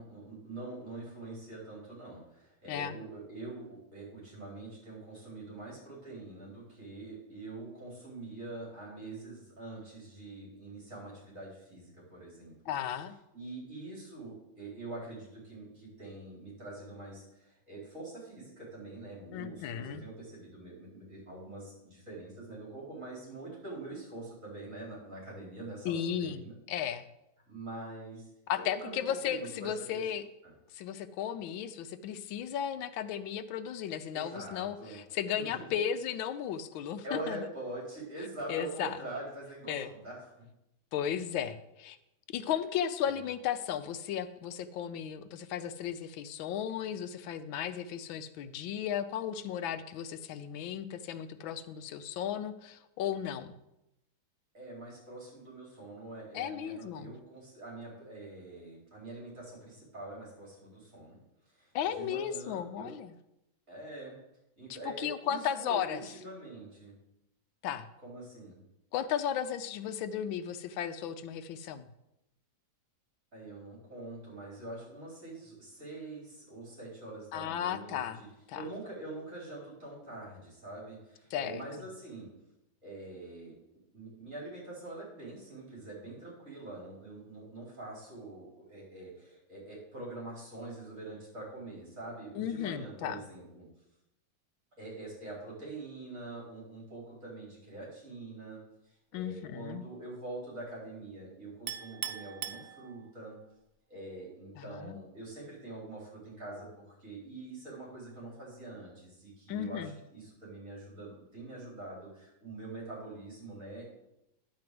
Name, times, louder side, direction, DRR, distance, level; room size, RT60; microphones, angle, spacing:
voice 1, 0.0-12.5 13.3-26.5 27.5-28.3 28.6-30.1 30.4-30.5 34.1-35.0 35.4-35.7 37.0-40.2 43.0-43.2 54.5-61.2 61.6-62.9 63.7-64.2 64.6-66.9 68.0-68.6 73.3-78.3 78.5-82.3 82.8-83.6 83.9-93.7 94.8-98.6 99.1-103.4 103.9-113.8, right 2 dB, 40° right, -5 dB, 4.7 m, -44 dB
voice 2, 12.7-13.2 19.3-20.0 25.8-27.1 28.5-30.2 30.7-37.4 38.5-39.0 39.7-39.9 40.9-42.0 42.3-53.5 56.3-57.1 61.7-63.1 64.8-66.1 67.6-67.9 68.9-71.9 77.3-78.2 78.5-78.6 81.3-81.6 92.4-93.2 99.1-99.8 104.6-105.0 109.5-109.9, left 9 dB, 90° left, 11 dB, 1.4 m, -35 dB
Chink clink, 101.7-103.3, right 10 dB, 75° right, 0.7 m, -40 dB
10.5 x 4.8 x 7.7 m, 0.87 s
omnidirectional pair, 2.1 m